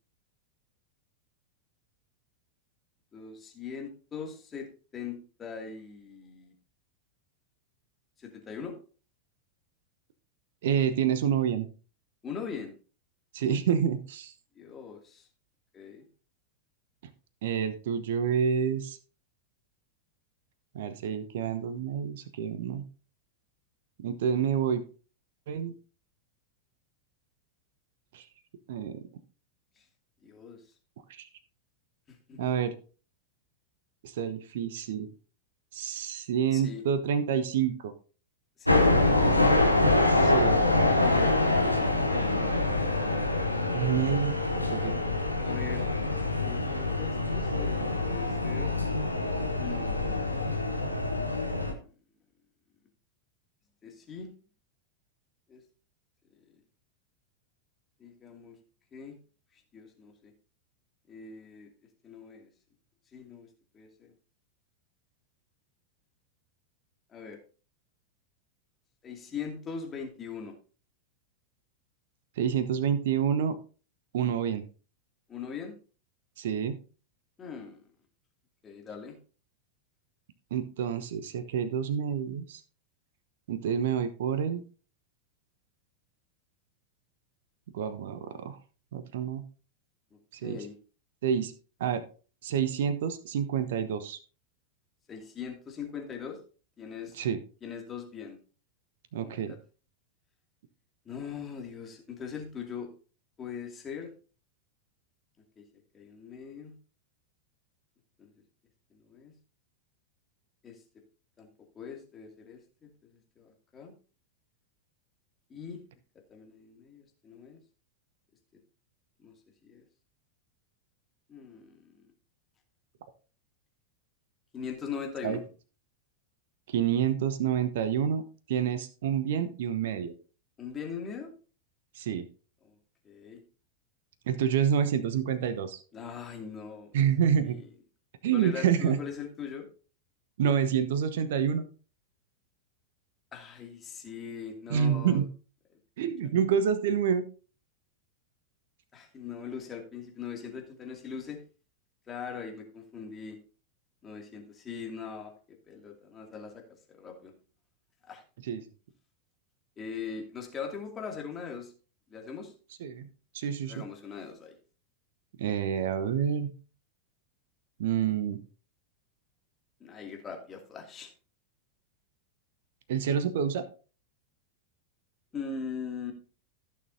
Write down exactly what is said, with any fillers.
doscientos setenta y... setenta y uno. Eh, tienes uno bien. ¿Uno bien? Sí. Dios. Ok. El tuyo es... A ver si quedan dos medios o quedan uno. Entonces me voy por el... eh, Dios. a ver, está difícil. Sí. ciento treinta y cinco. Sí. Sí. Mm, A ver. Esto puede ser. Este sí. Este. Digamos que. Uy, Dios, no sé. Eh, este no es. Sí, no, este puede ser. A ver. seiscientos veintiuno. seiscientos veintiuno, uno bien. ¿Uno bien? Sí. Hmm, Ok, dale. Entonces, si aquí hay dos medios, entonces me voy por el... Guau, guau, guau. Otro no. Ok. Seis. Seis. A ver, seiscientos cincuenta y dos. seiscientos cincuenta y dos. Tienes, Sí. tienes dos bien. Ok. Espérate. No, Dios. Entonces el tuyo puede ser. Ok, si aquí hay un medio. Entonces este no es. Este tampoco es. Debe ser este. Entonces este va acá. Y acá también hay un medio. Este no es. Este no sé si es. Hmm, quinientos noventa y uno. Ahí. quinientos noventa y uno. Tienes un bien y un medio. ¿Un bien y un medio? Sí. Ok. El tuyo es novecientos cincuenta y dos. Ay, no. ¿Y ¿Cuál era el tuyo? ¿Cuál es el tuyo? novecientos ochenta y uno. Ay, sí, no. Pucha. Nunca usaste el nueve. Ay, no lo usé al principio. novecientos ochenta y nueve sí lo usé. Claro, ahí me confundí. novecientos, sí, no, qué pelota. No, esa la sacaste rápido. Ah, Sí, sí. eh, nos queda tiempo para hacer una de dos. ¿Le hacemos? Sí, sí, sí, sí. Hagamos una de dos ahí. Eh, a ver. mm, Ahí, rápido, flash. ¿El cero se puede usar? Mm,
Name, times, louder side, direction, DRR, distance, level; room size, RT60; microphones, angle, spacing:
voice 1, 3.1-4.7 4.9-6.5 8.2-8.8 12.2-12.7 14.6-15.3 15.7-16.1 29.8-29.9 30.2-30.6 32.1-32.5 36.5-36.8 38.6-39.6 41.0-42.7 45.4-45.9 46.1-48.7 49.5-51.9 53.8-54.3 55.5-55.6 58.0-58.6 58.9-59.2 59.7-60.3 61.1-61.7 62.0-62.5 63.1-63.5 63.7-64.1 67.1-67.4 69.0-70.5 75.3-75.8 77.4-77.8 78.6-79.2 90.4-90.7 95.1-96.4 96.8-97.2 97.6-98.4 99.2-99.6 101.1-102.9 103.4-104.1 105.6-105.7 105.9-106.8 108.2-108.3 108.9-109.3 110.6-110.8 111.4-111.5 111.8-113.9 115.5-115.8 116.3-117.6 119.2-119.3 119.6-119.8 121.3-121.8 124.5-125.4 130.6-131.3 132.6-132.7 133.0-133.4 135.9-136.9 137.4-137.7 138.3-139.7 143.3-145.2 148.9-151.4 152.1-153.4 154.0-156.6 157.0-157.3 158.1-158.2 159.8-161.7 162.1-162.5 163.6-164.6 169.8-171.1 175.3-176.1, left 6 dB, 20° left, 2 dB, 2.5 m, -41 dB
voice 2, 10.6-11.7 13.3-14.3 17.4-19.0 20.7-22.8 24.0-24.8 25.5-25.7 28.1-28.2 28.7-29.1 31.1-31.3 32.4-32.7 34.0-35.1 35.7-37.9 40.2-40.6 43.7-44.4 44.7-45.0 72.4-73.6 74.1-74.6 76.4-76.8 80.5-82.6 83.5-84.6 87.7-88.6 88.9-89.4 90.4-90.6 91.2-91.5 91.8-92.0 92.4-94.2 97.2-97.4 99.1-99.6 125.2-125.4 126.7-128.2 128.5-130.1 132.0-132.3 134.3-135.8 136.9-137.6 138.2-139.0 140.4-141.6 144.7-145.3 146.0-147.3 158.4-158.6 162.8-163.9 165.4-166.5 167.8-168.4 172.9-173.7, right 8 dB, 55° right, 12 dB, 0.9 m, -28 dB
sound 1, 38.7-51.7, left 2 dB, 85° left, 1.2 m, -25 dB
15.0 x 6.6 x 2.7 m, 0.37 s
figure-of-eight pair, 90°, 0 cm